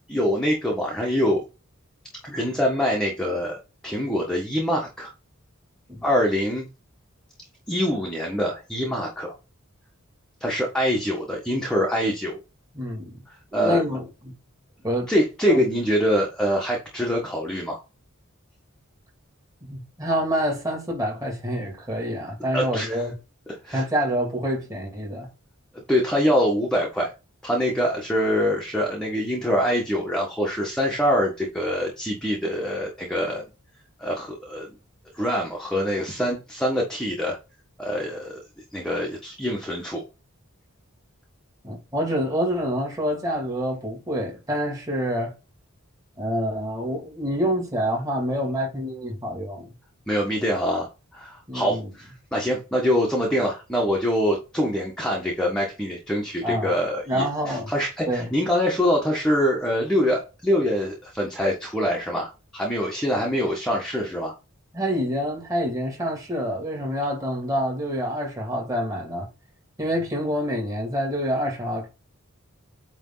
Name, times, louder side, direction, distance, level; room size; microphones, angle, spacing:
voice 1, 0.1-1.4 2.2-3.6 3.8-5.1 6.0-6.6 7.7-9.3 10.4-12.4 13.5-13.8 15.1-17.8 22.5-23.0 23.5-23.8 25.7-27.1 27.4-33.4 34.0-34.7 35.1-37.4 37.8-38.4 38.7-40.0 50.1-50.9 51.1-64.3, equal, 5° left, 1.5 m, -24 dB
voice 2, 12.7-13.2 13.5-14.3 14.8-15.1 15.5-15.6 19.6-23.1 23.7-25.3 41.6-45.3 46.2-49.7 51.5-51.9 56.4-56.7 57.1-57.7 58.1-58.3 64.7-69.3 69.8-71.9, equal, 15° right, 2.6 m, -27 dB
9.1 x 3.5 x 4.0 m
head